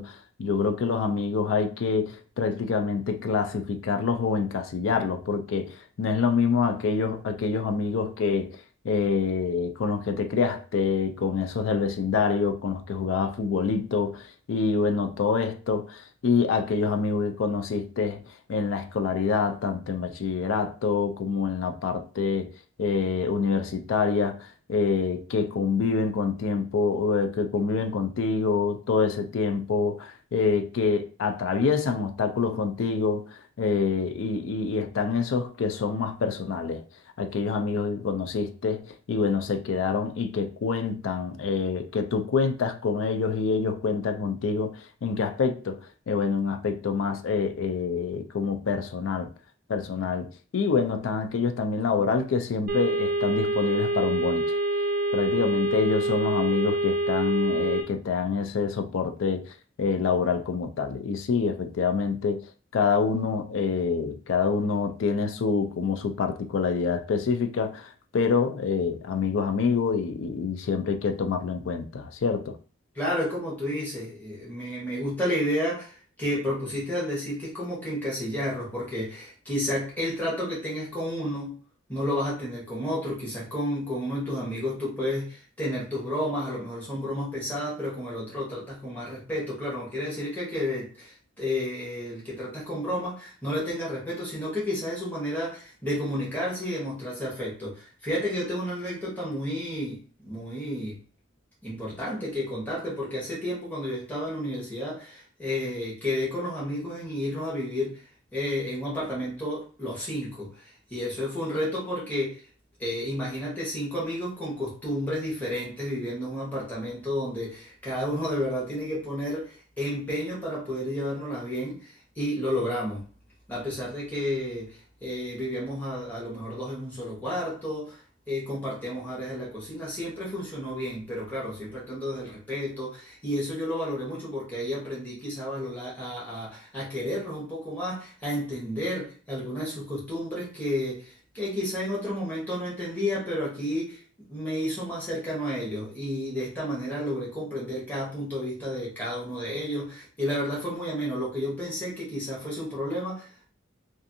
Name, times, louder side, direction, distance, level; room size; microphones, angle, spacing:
voice 1, 0.0-8.5 8.8-18.2 18.5-22.5 22.8-36.8 37.2-45.8 46.1-49.3 49.7-54.6 55.1-62.4 62.7-72.6, left 5 dB, 80° left, 0.4 m, -26 dB
sound 1, 52.7-57.8, right 2 dB, 45° right, 0.4 m, -26 dB
voice 2, 72.9-81.5 81.9-100.0 100.2-101.0 101.6-112.4 112.8-123.0 123.5-128.0 128.3-144.0 144.3-153.5, left 1 dB, 10° left, 0.9 m, -31 dB
2.5 x 2.5 x 2.6 m
head